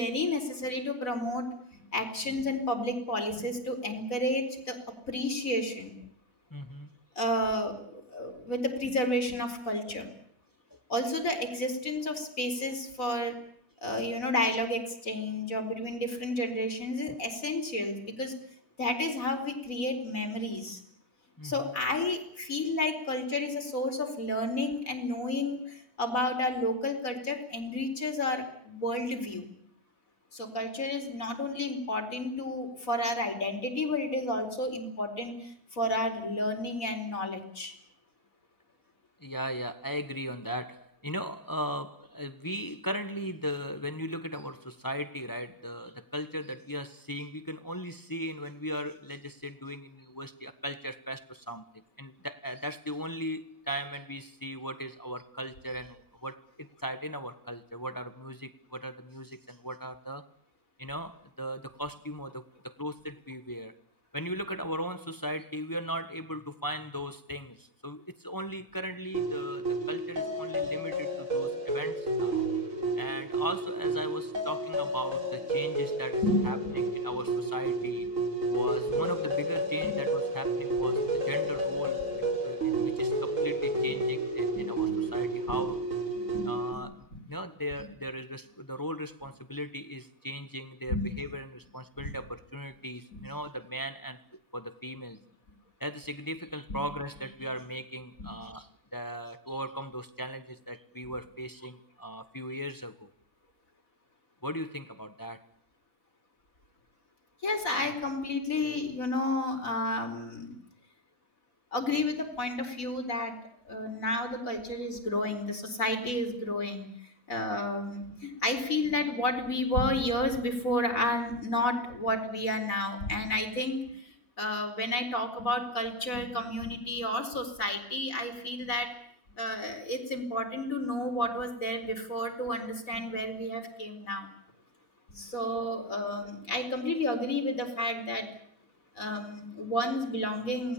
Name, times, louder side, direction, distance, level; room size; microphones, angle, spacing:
voice 1, 0.0-4.8 5.1-5.9 7.2-10.1 10.9-13.4 13.8-18.3 18.8-20.8 21.4-29.5 30.3-37.7 76.2-76.7 77.1-77.2 84.6-84.9 85.5-85.6 86.3-86.4 86.7-86.8 90.9-91.0 93.1-93.2 96.7-96.8 98.2-98.3 107.4-110.5 111.7-113.3 113.6-116.9 117.3-128.9 129.4-134.3 135.1-138.3 138.9-140.7, left 1 dB, 60° left, 4.9 m, -31 dB
voice 2, 6.5-6.9 10.7-10.8 17.0-17.2 21.4-21.7 39.2-51.7 52.0-60.3 60.8-63.7 64.1-72.4 73.0-78.1 78.5-85.8 86.4-94.2 94.5-95.2 95.8-103.1 104.4-105.5, equal, 15° left, 1.2 m, -38 dB
sound 1, 69.1-86.7, right 1 dB, 55° right, 4.6 m, -31 dB
28.0 x 19.0 x 8.6 m
omnidirectional pair, 1.6 m